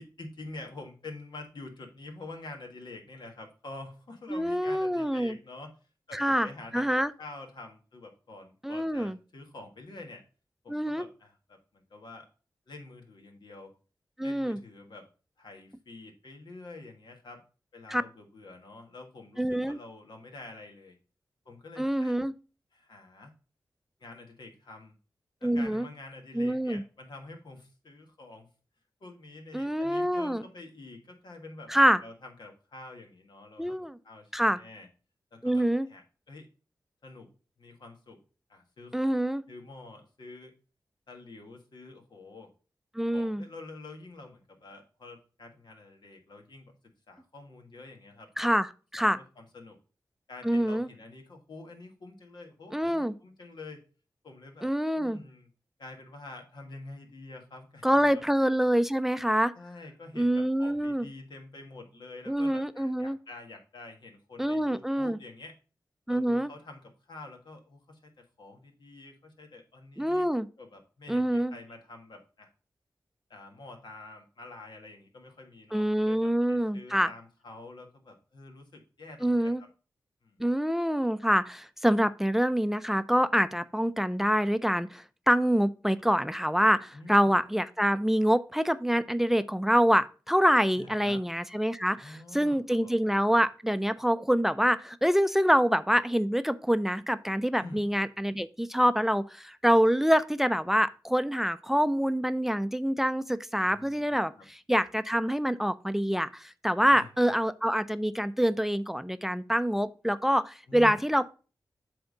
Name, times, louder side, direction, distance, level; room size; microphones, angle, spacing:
voice 1, 0.0-5.7 6.1-10.2 10.6-12.3 12.7-13.7 14.2-15.1 15.4-17.4 17.7-21.0 21.4-22.2 22.7-23.3 24.0-24.9 25.4-28.5 29.0-34.9 35.3-36.5 37.0-37.3 37.6-38.2 38.5-39.2 39.5-40.5 41.1-42.5 43.1-46.7 47.1-48.3 49.0-49.8 50.3-53.8 54.2-54.7 54.9-55.5 55.8-58.2 59.5-65.5 66.1-70.3 70.6-72.5 73.3-79.7 80.2-80.4 86.9-87.3 90.8-91.2 91.9-93.0 97.6-97.9 103.6-104.4 106.8-107.3 110.7-111.0, left 2 dB, 75° left, 1.6 m, -47 dB
voice 2, 4.3-5.4 6.1-6.5 6.7-7.1 8.6-9.2 10.7-11.1 14.2-14.6 17.9-18.0 19.4-19.8 21.8-22.3 25.4-25.9 26.3-26.8 29.5-30.4 31.7-32.0 33.6-34.0 34.3-34.6 35.4-35.9 38.9-39.4 43.0-43.4 48.4-48.7 48.9-49.2 50.4-50.9 52.7-53.1 54.6-55.2 57.8-59.5 60.2-61.1 62.3-63.2 64.4-65.2 66.1-66.5 70.0-70.5 71.1-71.5 75.7-77.1 79.2-79.6 80.4-111.3, equal, 5° right, 0.5 m, -26 dB
7.6 x 3.5 x 5.3 m
cardioid pair, 55°, 8 cm